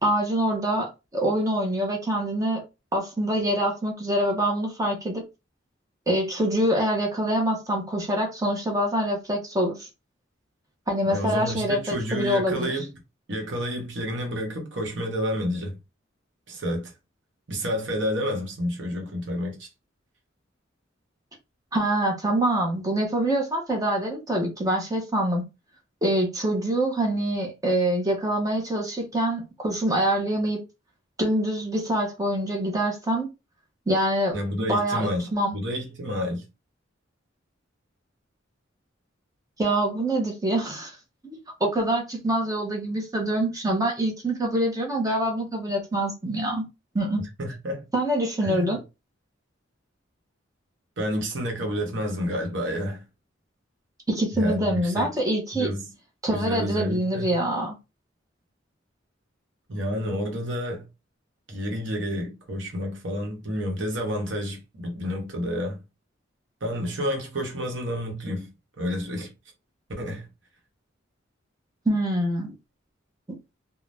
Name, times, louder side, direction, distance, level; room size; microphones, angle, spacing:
voice 1, 0.0-2.6 2.9-5.2 6.1-9.9 10.9-12.7 21.7-25.4 26.0-30.6 31.2-33.3 33.9-34.4 34.7-35.6 39.6-40.9 41.2-46.6 46.9-47.2 47.9-48.8 54.1-55.7 56.2-57.7 71.9-72.5, right 1 dB, 20° right, 0.7 m, -25 dB
voice 2, 11.0-12.9 13.3-15.8 16.5-16.9 17.5-19.7 34.3-36.4 47.4-47.9 48.4-48.7 51.0-53.0 54.3-55.2 55.5-55.9 56.3-57.4 59.7-60.9 61.5-65.8 66.6-68.5 68.8-69.3 70.0-70.3, equal, 65° right, 1.0 m, -30 dB
2.6 x 2.2 x 3.2 m
head